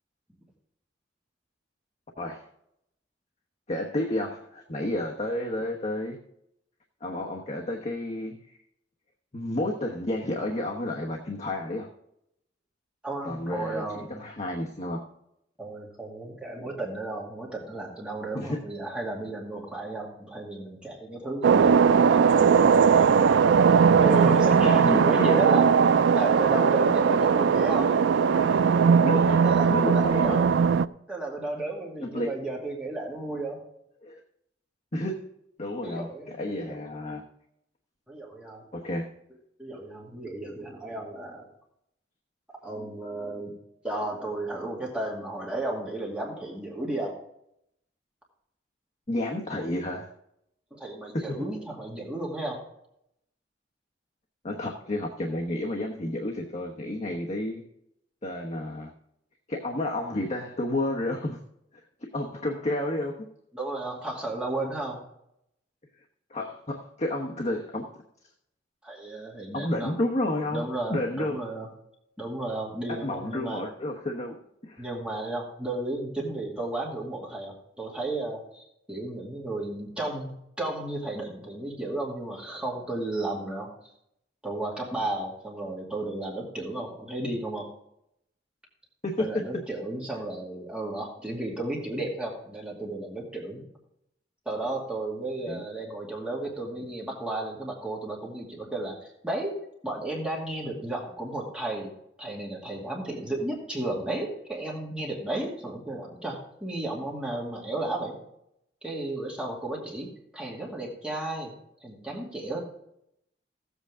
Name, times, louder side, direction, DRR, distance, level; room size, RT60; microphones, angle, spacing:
voice 1, 3.7-6.2 7.0-8.4 9.3-11.9 13.2-15.0 18.3-18.6 24.6-25.4 28.4-28.7 29.0-30.4 32.0-32.3 34.0-34.2 34.9-35.1 35.6-37.2 38.7-39.0 49.1-50.1 51.1-51.2 54.4-57.6 58.2-58.9 59.5-61.4 62.1-63.3 66.3-67.9 69.5-71.4 72.9-74.4 74.6-74.8 89.0-89.3 95.5-95.6, left 1 dB, 40° left, 1 dB, 1.1 m, -31 dB
voice 2, 13.0-14.2 15.6-23.2 24.0-28.0 29.4-30.5 31.1-33.6 35.8-36.8 38.1-38.6 39.6-41.5 42.6-43.5 43.8-47.2 50.7-52.6 63.5-65.0 68.8-69.9 70.5-71.7 72.2-73.6 74.8-83.7 84.4-87.7 89.2-93.6 94.5-99.6 99.8-101.9 102.2-108.2 108.8-111.5 111.8-112.6, right 2 dB, 5° right, -3 dB, 2.3 m, -33 dB
sound 1, 21.4-30.9, right 6 dB, 80° right, 0.4 m, -19 dB
15.0 x 8.2 x 3.7 m, 0.77 s
head